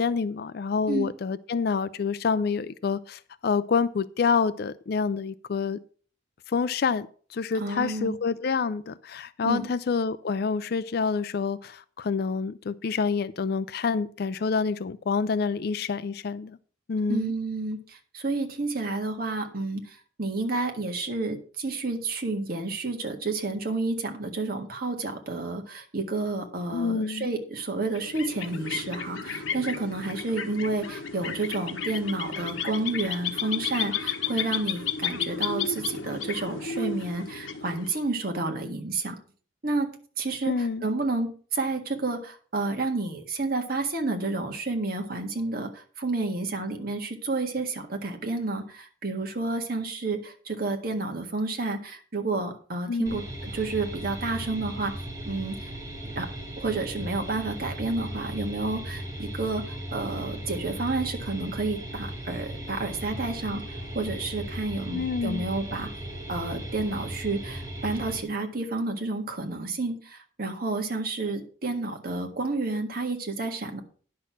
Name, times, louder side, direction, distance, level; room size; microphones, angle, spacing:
voice 1, 0.0-5.8 6.5-16.5 16.9-17.3 26.7-27.3 40.4-40.8 52.9-53.2 64.9-65.5, left 5 dB, 55° left, 0.4 m, -27 dB
voice 2, 7.6-8.2 9.4-9.7 17.1-39.2 39.6-54.9 55.2-55.7 56.1-56.3 56.6-65.9 66.3-73.8, right 3 dB, 50° right, 1.6 m, -30 dB
sound 1, 27.9-38.3, left 6 dB, 85° left, 1.1 m, -33 dB
sound 2, 53.1-68.2, right 1 dB, 20° right, 1.8 m, -37 dB
10.5 x 6.1 x 5.9 m
head